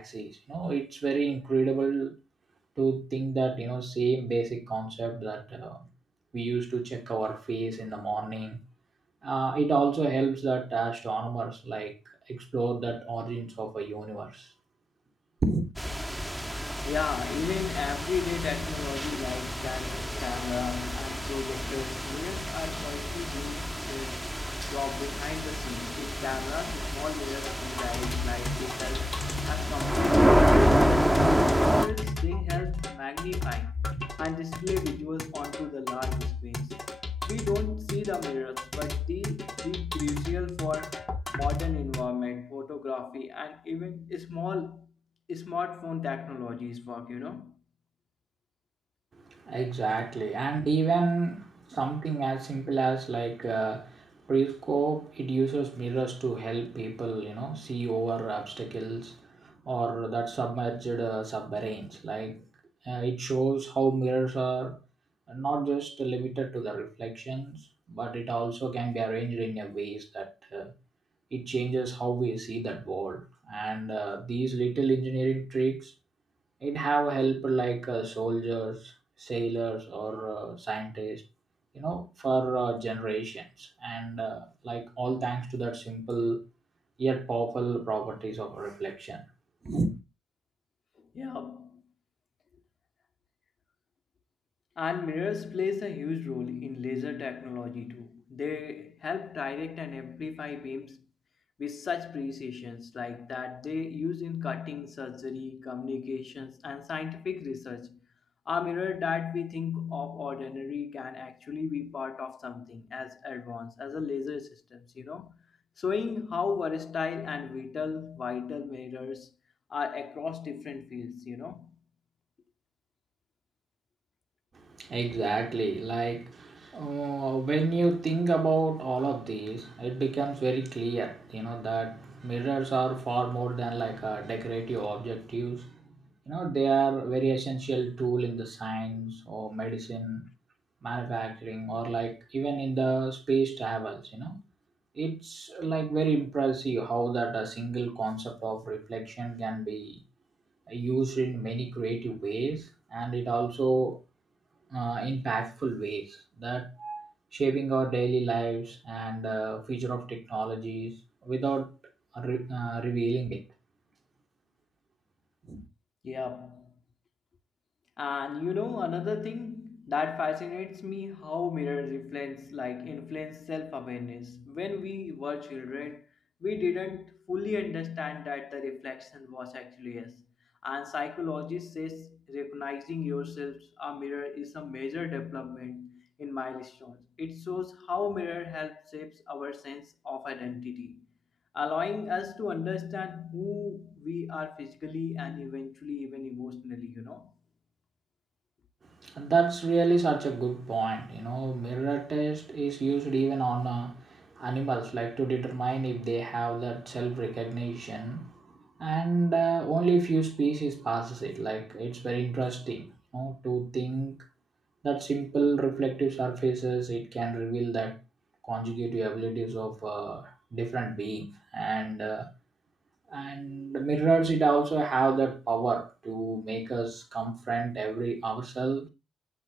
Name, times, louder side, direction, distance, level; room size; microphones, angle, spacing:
voice 1, 0.0-2.2 2.8-5.9 6.3-8.6 9.2-14.5 15.4-15.7 49.3-62.4 62.8-64.8 65.3-67.6 67.9-70.7 71.3-75.9 76.6-78.9 79.2-81.2 81.7-86.4 87.0-89.3 89.6-89.9 124.7-135.8 136.3-140.3 140.8-144.4 144.9-150.0 150.7-154.0 154.7-161.7 162.1-163.4 165.4-165.6 199.0-212.9 213.1-214.2 214.8-218.0 218.4-222.3 223.1-228.9, right 4 dB, 40° right, 2.9 m, -30 dB
sound 1, 15.8-31.9, equal, 5° right, 1.6 m, -28 dB
voice 2, 16.8-24.3 24.7-29.1 29.5-33.7 34.2-36.7 37.2-44.9 45.3-47.5 91.1-91.8 94.8-101.0 101.6-108.0 108.5-115.3 115.8-119.3 119.7-121.8 166.0-166.7 168.0-176.1 176.4-180.2 180.6-191.0 191.5-197.3, left 6 dB, 45° left, 2.0 m, -35 dB
sound 2, 27.4-42.0, left 4 dB, 20° left, 2.2 m, -33 dB
9.7 x 8.9 x 4.1 m
cardioid pair, 90°, 0 cm